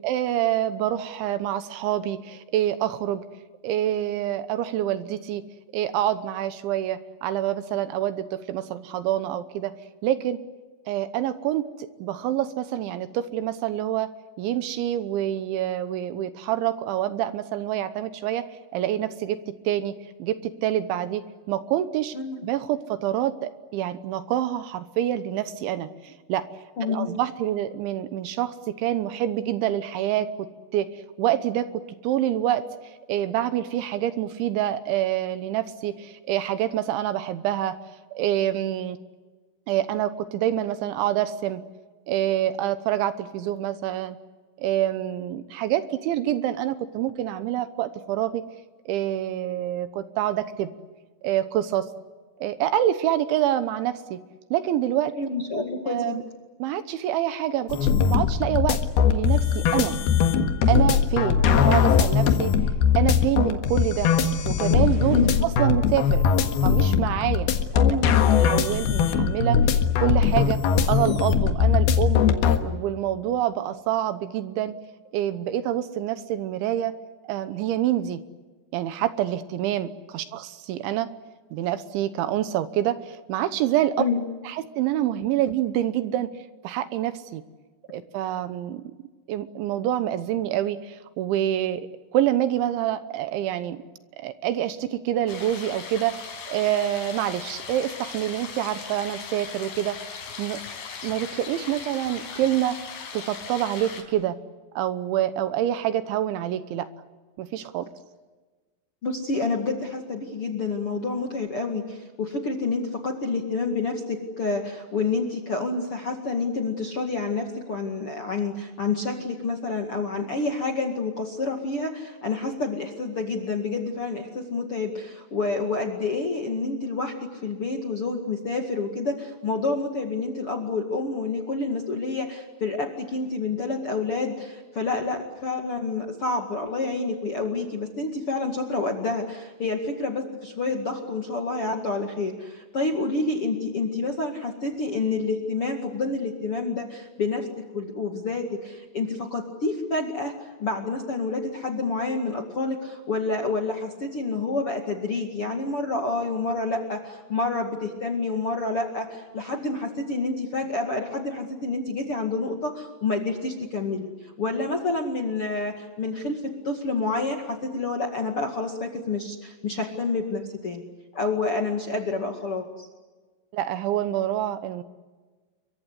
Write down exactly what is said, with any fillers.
آآ باروح مع أصحابي، آآ أخرج، آآ أروح لوالدتي، آآ أقعد معاها شوية، على ما مثلًا أودّي الطفل مثلًا حضانة أو كده. لكن آآ أنا كنت باخلّص مثلًا يعني الطفل مثلًا اللي هو يمشي وي و ويتحرّك أو أبدأ مثلًا إن هو يعتمد شوية، ألاقي نفسي جِبت التاني، جِبت التالت بعديه. ما كنتش إمم. باخد فترات يعني نقاهة حرفيًا لنفسي أنا. لأ، أنا تمام. أصبحت من من من شخص كان مُحِب جدًا للحياة، كنت وقتي ده كنت طول الوقت آآ باعمل فيه حاجات مفيدة آآ لنفسي، آآ حاجات مثلًا أنا باحبها. آمم آآ أنا كنت دايمًا مثلًا أقعد أرسم، آآ أتفرّج على التلفزيون مثلًا. آمم حاجات كتير جدًا أنا كنت ممكن أعملها في وقت فراغي. آآ كنت أقعد أكتب آآ قصص، آآ أألِّف يعني كده مع نفسي. لكن دلوقتي حلو ما شاء الله، كويس آآ جدًا. ما عادش في أي حاجة، ما كنتش ما عُدتش لاقية وقت لنفسي أنا. أنا فين؟ يعني باقعد أسأل نفسي أنا فين من كل ده؟ وكمان زوجي أصلًا مسافر، فمش معايا. أنا متحول متحمّلة كل حاجة، أنا الأب وأنا الأم، والموضوع بقى صعب جدًا. آآ بقيت أبُص لنفسي المراية، آمم هي مين دي؟ يعني حتى الاهتمام كشخصي أنا بنفسي كأنثى وكده، ما عادش زي الأول. إمم. باحس إن أنا مهملة جدًا، جدًا في حق نفسي. فآمم الم الموضوع مأزّمني أوي. وكل أمّا آجي مثلًا آآ يعني أ آجي أشتكي كده لجوزي أو كده، آآ معلش، آآ استحملي، أنتِ عارفة أنا مسافر وكده. م ما بتلاقيش مثلًا كلمة تطبطب عليكِ كده، أو أو أي حاجة تهوّن عليكِ، لأ، ما فيش خالص. بُصّي، أنا بجد حاسة بيكِ جدًا، الموضوع مُتعب أوي، وفكرة إن أنتِ فقدتِ الاهتمام بنفسِك آه، وإن أنتِ كأنثى حاسة إن أنتِ ما أنتيش راضية عن نفسِك وعن عن عن شكلِك مثلًا أو عن أي حاجة أنتِ مقصّرة فيها، أنا حاسة بالإحساس ده جدًا، بجد فعلًا إحساس مُتعب، و وقد إيه إن أنتِ لوحدِك في البيت وزوجِك مسافر وكده، موضوع مُتعب إن أنتِ الأب والأم وإن كل المسؤولية في رقبتِك أنتِ من ثلاث أولاد، فلأ، لأ، فعلًا صعب، الله يعينِك ويقويكِ، بس أنتِ فعلًا شاطرة وقدّها، هي الفكرة بس في شوية ضغط وإن شاء الله هيعدّوا على خير. طيب قولي لي أنتِ أنتِ مثلًا حسّيتِ إن الاهتمام فقدان الاهتمام ده بنفسِك وال وفي ذاتِك، أنتِ فقدتيه فجأة بعد مثلًا ولادة حد معيّن من أطفالِك والّا والّا حسّيتِ إن هو بقى تدريجي، يعني مرّة آه ومرّة لأ، مرّة بتهتمي ومرّة لأ، لحد ما حسّيتِ إن أنتِ فجأة بقى لحد ما حسّيتِ إن أنتِ جيتِ عند نقطة وما قدرتيش تكمّلي، والّا مثلًا من من خِلفة طفل معيّن حسّيتِ اللي هو لأ، أنا بقى خلاص فاكس مش مش هاهتم بنَفْسي تاني، أو أنا مش قادرة بقى خلاص؟ لأ، هو الموضوع الم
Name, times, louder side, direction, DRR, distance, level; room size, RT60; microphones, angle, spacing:
voice 1, 0.0-3.2 3.6-5.4 5.7-9.7 10.0-10.4 10.9-14.1 14.4-18.5 18.7-19.4 19.7-19.9 20.2-22.1 22.4-26.5 26.9-30.5 30.7-30.9 31.2-32.6 33.1-37.8 38.1-39.0 39.7-41.6 42.1-44.2 44.6-48.4 48.9-50.7 51.2-51.9 52.4-54.2 54.5-55.1 55.9-56.2 56.6-58.8 59.1-60.0 60.7-62.5 63.0-64.1 64.5-66.2 66.6-67.5 68.4-69.6 70.0-70.6 70.9-72.3 72.6-74.7 75.1-76.9 77.3-78.2 78.7-81.1 81.5-83.9 84.4-86.3 86.6-87.4 87.9-88.9 89.3-91.9 92.1-93.8 94.2-100.0 100.4-100.6 101.0-102.8 103.1-104.4 104.8-106.9 107.4-107.8 173.5-174.8, right 12 dB, 75° right, 12 dB, 3.2 m, -26 dB
voice 2, 22.1-22.4 26.8-27.1 55.2-56.2 65.1-65.3 67.7-68.4 84.0-84.2 109.0-170.8 171.1-172.9, left 3 dB, 45° left, 3 dB, 1.9 m, -28 dB
sound 1, 57.7-72.6, left 7 dB, 65° left, 3.0 m, -21 dB
sound 2, 95.3-104.0, left 6 dB, 80° left, 6.6 m, -39 dB
28.0 x 23.5 x 8.2 m, 1.3 s
omnidirectional pair, 5.7 m